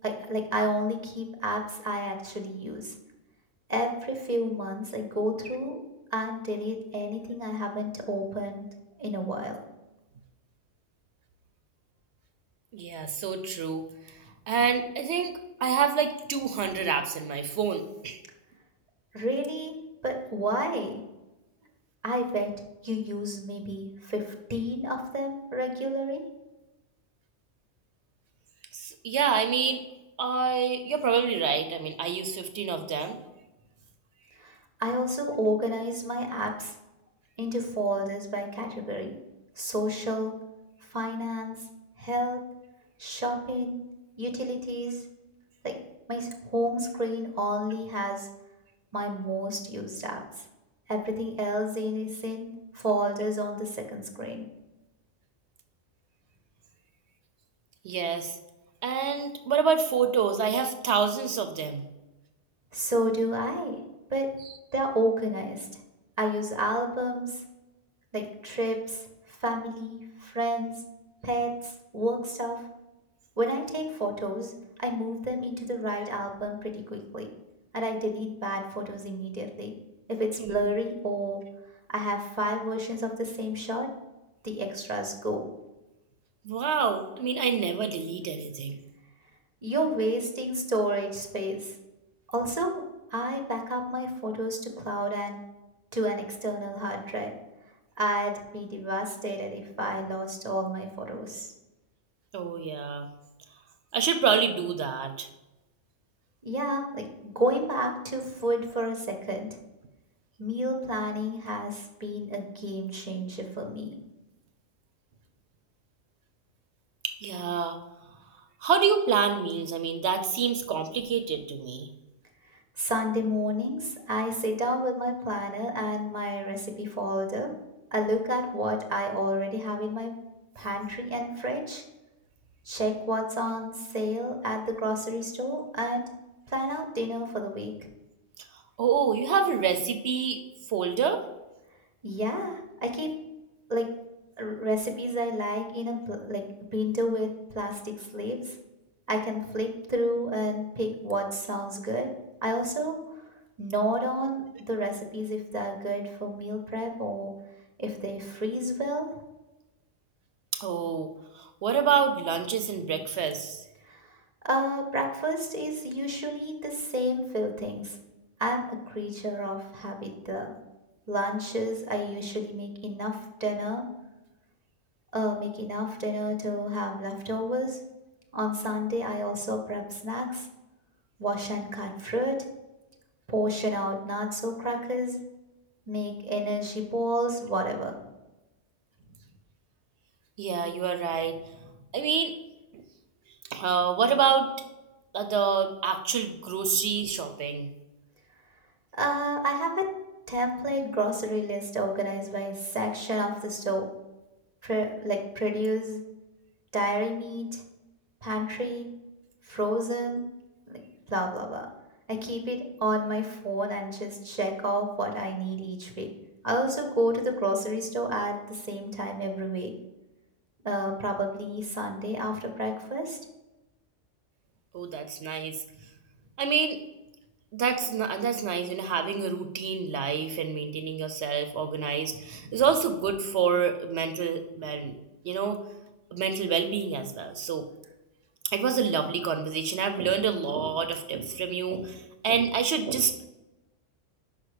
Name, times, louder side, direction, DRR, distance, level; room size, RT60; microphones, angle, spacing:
voice 1, 0.0-2.9 3.7-5.8 6.1-8.7 9.0-9.6 19.1-19.8 20.0-20.9 22.0-22.5 22.8-26.2 34.4-36.7 37.4-39.1 39.6-40.3 40.9-41.6 42.0-42.4 43.0-43.8 44.2-45.0 45.6-45.7 46.1-48.3 48.9-50.2 50.9-52.5 52.7-54.4 62.7-63.8 64.1-64.3 64.7-65.7 66.2-67.4 68.1-70.7 71.2-72.6 73.4-74.5 74.8-77.3 77.7-79.7 80.1-81.4 81.9-83.9 84.4-85.5 89.6-91.7 92.3-92.8 93.1-95.4 95.9-97.3 98.0-101.5 106.4-109.5 110.4-114.0 122.8-127.5 127.9-130.1 130.6-131.8 132.7-136.0 136.5-137.7 142.0-143.1 143.7-143.9 144.4-146.5 146.7-148.5 149.1-152.1 152.4-153.0 153.6-157.3 157.8-159.1 163.9-164.1 164.4-168.0 168.4-170.5 171.1-173.8 175.1-177.8 178.3-180.5 181.2-182.5 183.3-185.2 185.9-187.9 198.9-199.8 200.3-203.8 204.6-206.0 206.7-207.6 208.2-208.9 209.5-210.2 210.7-210.8 211.1-211.7 212.1-216.1 216.4-219.7 220.6-223.2 232.3-232.6, equal, 35° right, 4 dB, 0.9 m, -30 dB
voice 2, 12.7-13.8 14.5-15.3 15.6-18.2 28.7-29.8 30.2-33.2 57.8-58.3 58.8-61.9 80.4-80.6 86.4-88.8 102.3-103.1 103.9-105.3 117.0-117.8 118.6-121.9 138.8-140.4 140.7-141.2 160.5-161.1 161.3-163.6 190.4-191.3 191.9-192.3 193.5-194.5 195.1-197.7 224.7-225.5 226.4-226.8 227.5-234.9 235.2-235.6 236.1-237.6 238.5-243.3, right 7 dB, 65° right, 9 dB, 1.0 m, -27 dB
5.7 x 5.4 x 5.0 m, 1.0 s
omnidirectional pair, 1.3 m